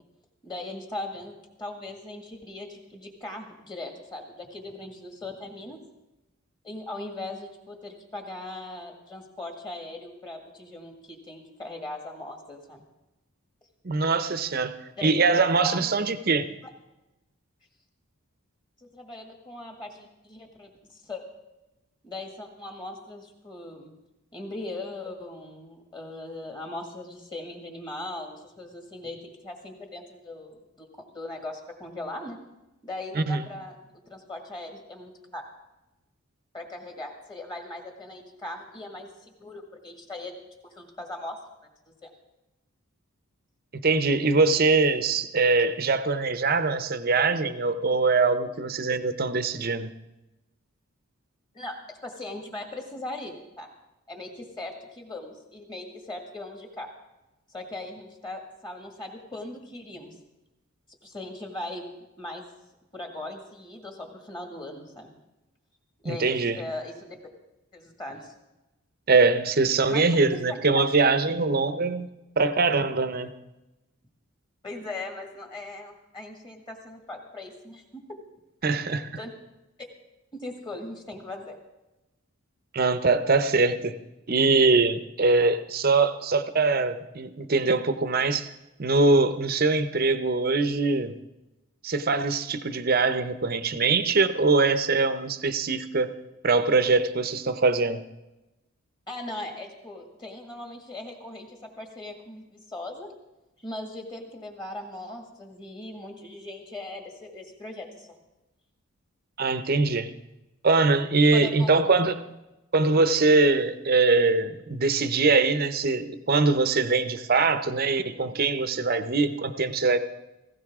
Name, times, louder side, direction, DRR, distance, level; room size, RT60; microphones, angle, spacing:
voice 1, 0.4-1.3 1.6-5.8 6.6-12.8 15.0-15.2 15.6-15.9 18.8-21.2 22.0-23.9 24.3-29.2 29.4-30.9 31.1-32.4 32.8-33.8 34.1-35.4 36.5-40.3 40.6-41.4 42.0-42.1 51.5-51.7 52.0-53.7 54.1-56.9 57.5-60.2 61.0-61.8 62.2-62.5 62.9-65.1 66.0-67.2 67.7-68.3 69.9-70.4 70.7-70.8 74.6-78.0 78.6-79.3 80.4-81.6 99.1-103.1 103.6-108.2 111.3-111.7, left 2 dB, 20° left, 2 dB, 1.9 m, -39 dB
voice 2, 13.8-14.7 15.0-16.5 33.2-33.4 43.8-49.9 66.0-66.6 69.1-72.1 72.4-73.3 78.6-79.1 82.7-83.9 84.3-88.5 88.8-91.2 91.8-96.1 96.4-98.0 109.4-110.1 110.6-112.1 112.7-120.0, right 3 dB, 40° right, 11 dB, 0.7 m, -22 dB
17.5 x 16.0 x 3.6 m, 0.99 s
head